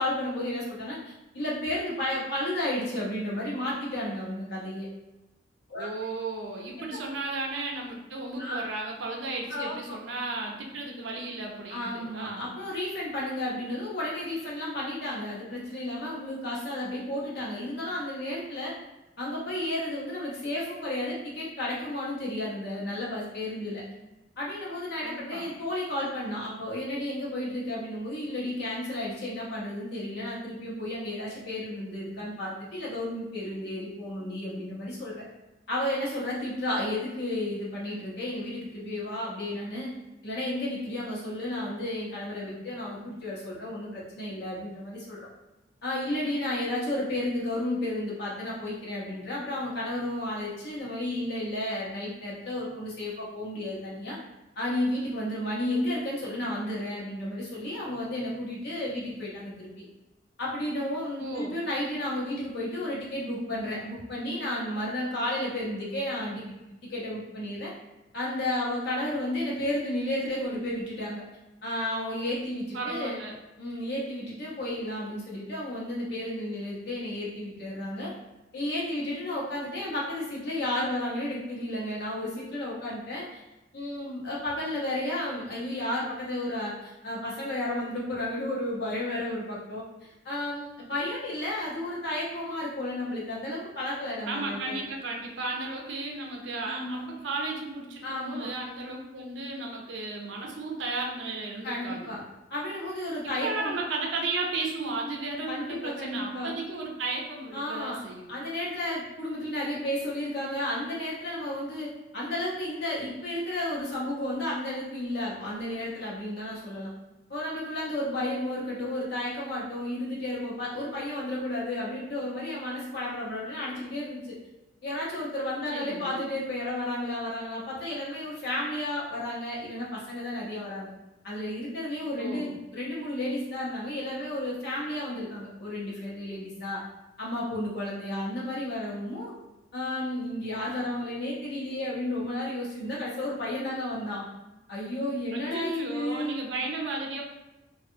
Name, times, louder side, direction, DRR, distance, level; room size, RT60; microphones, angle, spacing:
voice 1, 0.0-4.9 5.7-5.9 8.4-8.8 9.5-10.0 11.7-18.7 19.2-23.8 24.4-35.2 35.7-39.9 40.2-45.3 45.8-54.2 54.6-59.8 60.4-66.4 66.7-67.7 68.1-71.2 71.6-73.2 73.6-78.1 78.5-83.4 83.7-94.8 96.6-97.1 98.0-98.5 101.6-102.2 102.5-103.8 104.8-105.1 105.4-106.5 107.5-108.0 108.3-116.9 117.3-124.4 124.8-130.9 131.2-136.8 137.2-139.3 139.7-144.2 144.7-146.3, left 1 dB, 65° left, -5 dB, 0.8 m, -32 dB
voice 2, 5.7-12.5 25.0-25.5 61.2-61.6 72.7-73.3 94.2-102.1 103.4-108.3 125.7-126.2 132.2-132.5 145.3-147.2, right 3 dB, 85° right, 0 dB, 0.5 m, -34 dB
2.6 x 2.3 x 2.7 m, 1.0 s
head